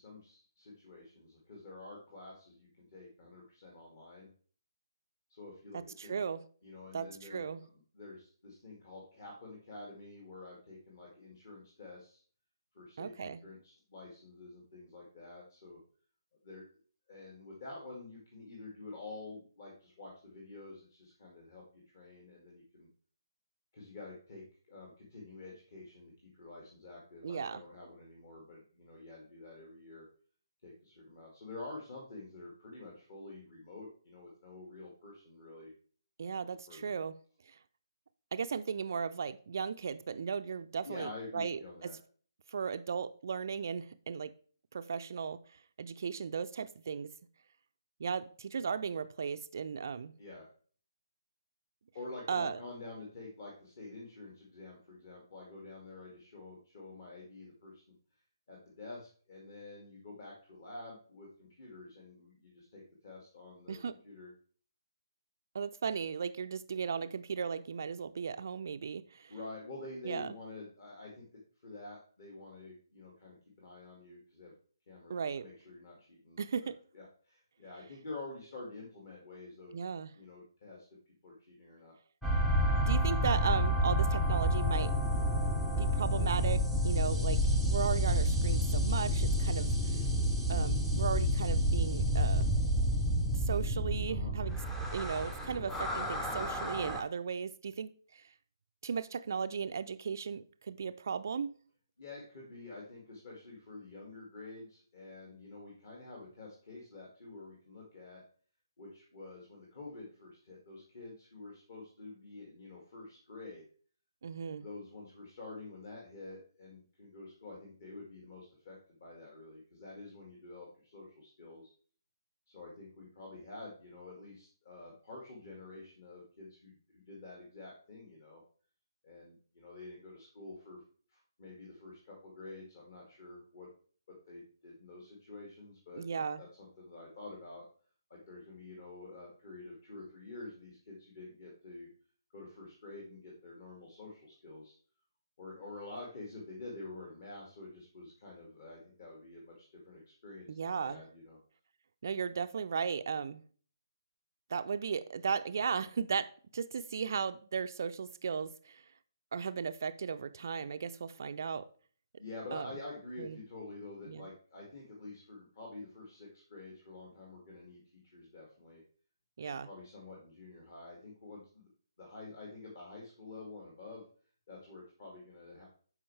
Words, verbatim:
some s- situations because there are classes you can take one hundred percent online. So if you look That's at things, true. you know, and That's then there's true. there's this thing called Kaplan Academy where I've taken like insurance tests for state Okay. insurance licenses and things like that. So there, and with that one, you can either do it all like just watch the videos. It's just kind of to help you train, and then you can because you got to take um, continuing education to keep your license active. I, I Yeah. don't have one anymore, but you know, you had to do that every year, take a certain amount. So there are some things that are pretty much fully remote, you know, with no real person really Yeah, that's for like. true. I guess I'm thinking more of, like, young kids, but no, you're Yeah, I definitely agree with right. you on that. As for adult learning and and, like, professional education, those types of things, yeah, teachers are being replaced and, um, Yeah. Or like when I've uh gone down to take like the state insurance exam, for example, I go down there, I just show show 'em my I D, the person at the desk, and then you go back to a lab with computers and w- you just take the test on the computer. Oh, that's funny, like, you're just doing it on a computer, like, you might as well be at home maybe. Right. Well, they they Yeah, wanna I I think that for that, they wanna, you know, kinda keep an eye on you because they have cameras to right. make sure you're not cheating, but yeah. Yeah, I think they're already starting to implement ways though to, Yeah. you know, test if people are cheating or not. Do you think that, um, all this technology might be problematic? You know, like, we're already on our screens so much, it's kind of, um, we're already kind of being, uh socially Uh-huh. having s you know, it's kind of affecting things socially in other ways. Do you think too much technology in education could be a problem? Yeah, it could be. I think especially for the younger grades, and, you know, we kinda have a test case of that too where we can look at, which was when the COVID first hit, those kids who were supposed to be in, you know, first grade, Mhm. those ones who were starting when that hit and couldn't go to school, I think they would be the most affected by that really, because that is when you develop your social skills. So I think we probably had, you know, at least a partial generation of kids who who did that exact thing, you know, and you know they didn't go to school for f- maybe the first couple grades. I'm not sure what what they did in those situations, but that, Yeah. that's something that I thought about. Like there's going to be, you know, a period of two or three years of these kids who didn't get to go to first grade and get their normal social skills, or or a lot of cases if they did, they were wearing masks, so it just was kind of, I think that would be a much different experience to be Yeah. had, you know. No, you're definitely right. Um, that would be that yeah, that just to see how their social skills are have been affected over time. I guess we'll find out, Yeah, but I um, I agree with you soon. totally though that Yeah. like I think at least for probably the first six grades for a long time we're going to need teachers definitely, and Yeah. probably somewhat in junior high. I think once th- the high I think at the high school level and above, that's where it's probably going to happen.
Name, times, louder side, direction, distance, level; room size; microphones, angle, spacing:
voice 1, 0.0-4.3 5.3-6.2 6.6-7.4 7.9-12.2 12.7-15.8 16.4-16.6 17.1-22.9 23.7-30.1 30.6-35.7 36.4-36.9 40.8-42.0 50.2-50.5 51.9-57.8 58.5-63.8 64.0-64.3 69.3-71.3 71.6-74.5 74.9-76.4 76.6-79.7 80.1-80.9 81.2-81.9 94.1-94.3 102.0-108.2 108.8-113.6 114.6-121.7 122.5-128.4 129.0-130.8 131.1-133.7 134.1-137.6 138.1-141.9 142.3-144.7 145.4-151.4 162.2-168.8 169.4-171.6 172.0-174.0 174.5-175.6, left 2 dB, 45° left, 2.4 m, -48 dB
voice 2, 5.7-6.4 6.9-7.6 13.0-13.4 27.2-27.6 36.2-37.1 37.5-37.6 38.3-42.0 42.5-44.3 44.7-45.4 45.8-47.1 48.0-50.1 52.3-52.6 63.7-64.0 65.5-69.3 70.1-70.3 75.1-75.4 76.4-76.8 79.7-80.1 82.9-84.9 85.7-90.0 90.5-92.5 93.3-94.6 94.9-98.3 98.8-101.5 114.2-114.6 135.9-136.4 150.5-151.0 152.0-153.4 154.5-158.8 159.3-161.7 162.5-162.7 163.2-163.4 164.1-164.3 169.4-169.7, right 6 dB, 45° right, 0.4 m, -36 dB
sound 1, 82.2-97.0, equal, 5° left, 0.7 m, -29 dB
12.0 x 4.9 x 3.3 m
figure-of-eight pair, 140°, 2 cm